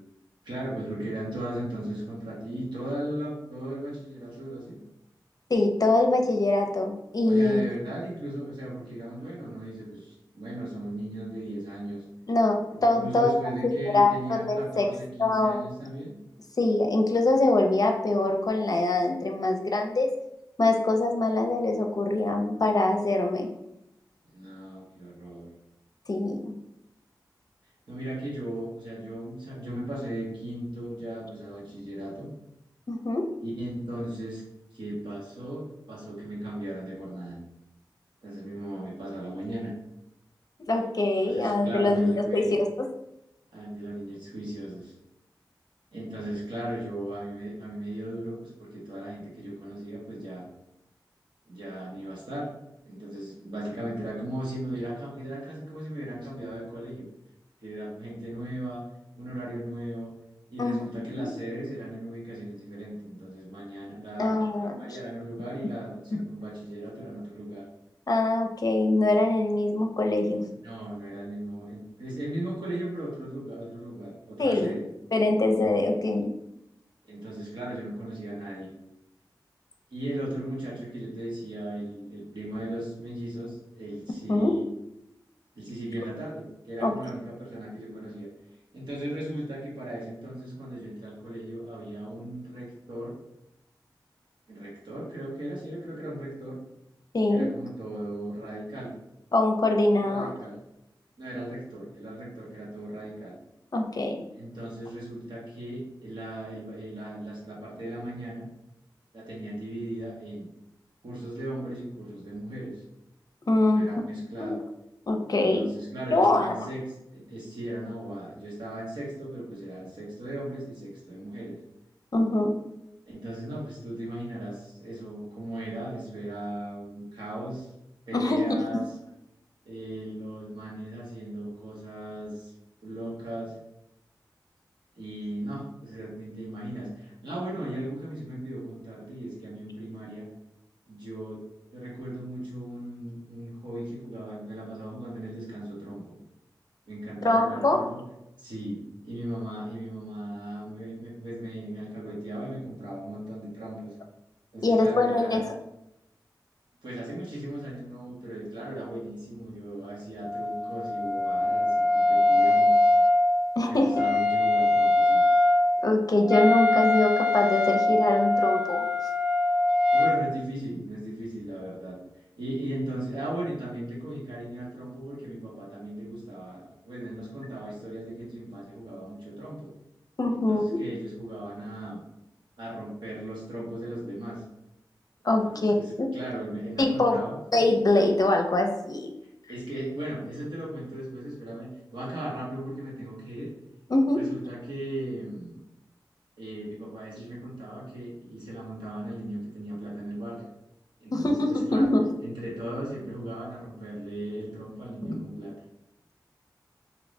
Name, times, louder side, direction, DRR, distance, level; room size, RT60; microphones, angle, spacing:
voice 1, 0.4-4.8 7.2-12.0 12.8-16.1 24.3-25.5 27.9-32.3 33.4-34.4 34.7-37.4 38.2-39.7 41.2-42.6 43.5-44.9 45.9-50.5 51.5-52.5 52.8-57.1 57.6-58.8 59.2-60.1 60.5-64.5 64.8-67.7 70.6-74.8 77.0-78.7 79.9-84.6 85.5-88.3 88.7-93.1 94.5-96.6 97.3-98.9 99.9-100.6 101.2-103.4 104.4-108.4 109.1-110.5 111.0-112.8 113.7-114.6 115.3-121.6 123.1-127.7 128.1-128.8 129.6-132.5 132.8-133.6 134.9-140.3 140.9-141.4 141.7-146.0 146.9-148.0 148.4-153.9 154.5-155.5 156.8-162.7 163.6-165.2 169.9-172.0 172.4-179.7 180.3-182.0 182.6-184.4 185.2-187.4 189.5-193.5 194.1-195.6 196.4-200.5 201.0-201.9 202.2-205.5, right 1 dB, 75° right, -6 dB, 1.2 m, -37 dB
voice 2, 5.5-7.6 12.3-13.4 13.6-14.9 15.2-15.6 16.6-20.1 20.6-23.5 26.1-26.5 32.9-33.3 40.7-42.4 60.6-60.8 61.2-61.3 64.2-65.0 66.1-66.2 68.1-70.4 74.4-74.7 75.1-76.3 84.3-84.5 86.8-86.9 97.1-97.5 99.3-100.3 103.7-104.2 113.5-113.9 114.4-114.5 115.1-115.6 116.1-116.5 122.1-122.6 128.1-128.4 128.7-128.8 147.2-147.8 154.6-155.5 163.6-164.0 165.8-168.9 180.2-180.6 185.2-186.1 186.8-187.2 187.5-189.1 193.9-194.3 201.1-202.0 205.0-205.2, left 2 dB, 50° left, 3 dB, 0.5 m, -24 dB
Wind instrument woodwind instrument, 160.2-170.2, left 2 dB, 5° right, 0.5 m, -23 dB
2.8 x 2.6 x 3.2 m, 0.84 s
cardioid pair, 45°, 8 cm